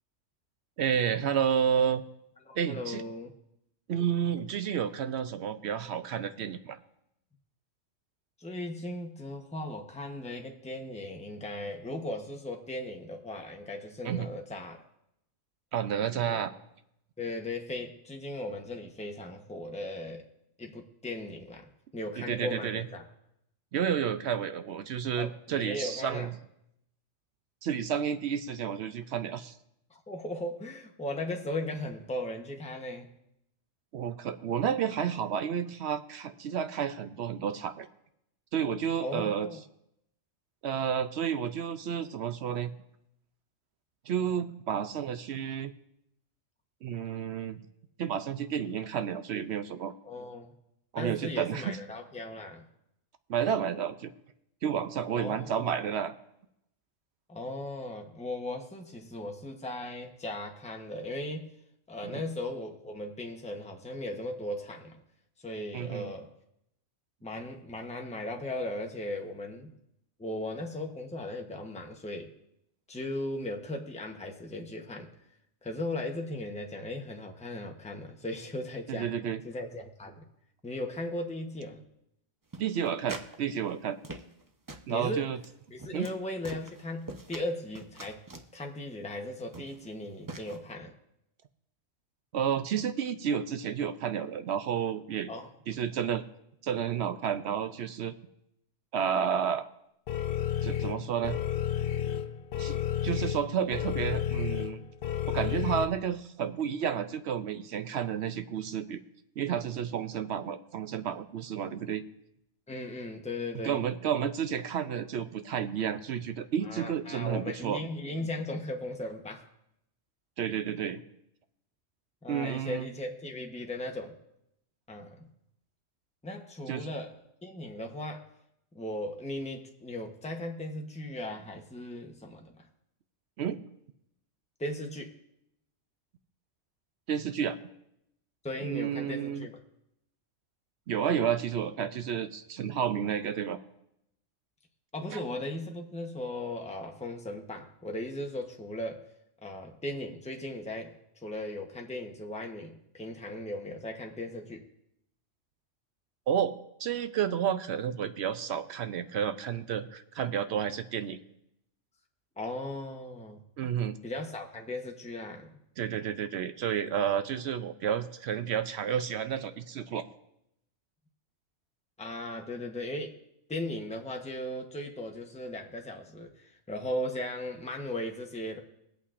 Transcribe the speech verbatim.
哎，Hello，哎，最 Hello，嗯，最近有看到什么比较好看的电影吗？最近的话，我看的一个电影，应该如果是说电影的话，应该就是嗯哼，哪吒。啊，哪吒，对对对，非最近我们这里非常火的一部电影啦，你有对对看过吗？哪对对对对，吒？有有有看，我有我就是哦，这你也有看里上啊？这里上映第一时间我就去看了，我那个时候应该很多人去看呢。我可我那边还好吧，因为他开其实他开很多很多场诶，所以我就呃哦，呃，所以我就是怎么说呢，就马上的去嗯，就马上去电影院看了，所以没有什么，哦，我没有去等。但是也是买得到票啦。买到买到就就网上我也蛮早买的哦，啦。哦，我我是其实我是在家看的，因为呃那时候我我们槟城好像没有这么多场嘛，所以嗯哼，呃蛮蛮难买到票的，而且我们我我那时候工作好像也比较忙，所以就没有特地安排时间去看。可是后来一直听人家讲，哎，很好看很好看嘛，所以就在家对对对对，就在家看。你有看过第一季吗？第一集我看，第一集我看，然后就你是你是因嗯为为了要去看第二集才看第一集的，还是说第一集你已经有看了？呃，其实第一集我之前就有看了的，然后也哦其实真的真的很好看，然后就是呃，怎怎么说呢？是就是说特别特别，嗯，我感觉他那个很不一样啊，就跟我们以前看的那些故事比，因为它这是封神榜嘛，封神榜的故事嘛，对不对？嗯嗯，对对跟我们对。跟我们之前看的就不太一样，所以觉得诶，这个真啊啊，的我们印很不错。印象中的《封神榜》对对对对，啊，以前以嗯，前 T V B 的那种啊。那除就是了电影的话，我你你你有在看电视剧啊，还是什么的吗？嗯，电视剧，电视剧啊，对，你有看电视剧嗯，吗？有啊有啊，其实我看就是陈浩民那个对吧？哦，不是，我的意思不是说呃《封神榜》，我的意思是说，除了呃电影，最近你在除了有看电影之外，你平常你有没有在看电视剧？哦，这个的话可能会比较少看点，可能我看的看比较多还是电影。哦，嗯哼，比较少看电视剧啦。对对对对对，所以呃，就是我比较可能比较强，又喜欢那种一次过。啊，对对对，因为电影的话就最多就是两个小时，然后像漫威这些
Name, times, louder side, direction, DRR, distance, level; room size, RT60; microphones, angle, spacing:
voice 1, 0.8-2.0 2.6-3.0 3.9-6.8 14.0-14.3 15.7-16.5 22.2-22.9 23.7-26.4 27.6-29.5 33.9-37.9 38.5-39.5 40.6-42.7 44.1-45.7 46.8-47.6 48.0-49.9 50.9-51.8 53.3-54.1 54.6-56.1 62.0-62.2 65.7-66.1 78.9-79.4 82.6-84.0 84.9-85.4 85.9-86.1 92.3-95.3 95.7-96.2 96.6-98.1 98.9-99.7 100.6-101.4 102.6-104.8 105.3-109.0 109.4-112.0 113.6-117.8 120.4-121.0 122.3-122.9 126.7-126.9 133.4-133.6 137.1-137.6 138.6-139.5 140.9-143.6 145.1-145.2 156.3-156.5 156.8-161.2 163.6-163.9 165.8-170.0, right 8 dB, 65° right, 10 dB, 0.8 m, -31 dB
voice 2, 2.5-3.3 8.4-14.8 16.3-16.4 17.2-20.2 20.6-23.1 25.2-26.3 29.9-33.1 39.0-39.6 50.0-50.5 51.0-52.6 55.1-55.8 57.3-61.5 61.9-65.0 65.4-66.3 67.2-69.7 70.2-72.3 72.9-75.1 75.6-79.1 79.4-80.3 80.6-81.8 84.9-85.3 85.7-88.2 88.5-90.9 95.3-95.5 112.7-113.8 116.6-119.5 122.2-124.2 124.9-125.3 126.2-127.2 127.4-128.3 128.7-132.6 134.6-135.1 138.4-139.6 144.9-149.0 149.4-150.9 151.2-154.7 162.4-163.4 164.0-165.5 172.0-173.2 173.5-178.6, left 1 dB, 5° left, 2 dB, 0.8 m, -37 dB
sound 1, 82.5-83.4 83.7-84.4 84.7-84.9 85.4-85.5 85.8-86.2 86.4-87.4 87.8-88.5 89.1-89.3 89.5-89.9 90.3-90.6, right 2 dB, 25° right, 0.5 m, -43 dB
sound 2, 100.1-105.8, left 10 dB, 55° left, 0.7 m, -31 dB
22.5 x 8.4 x 2.5 m, 0.80 s
omnidirectional pair, 1.3 m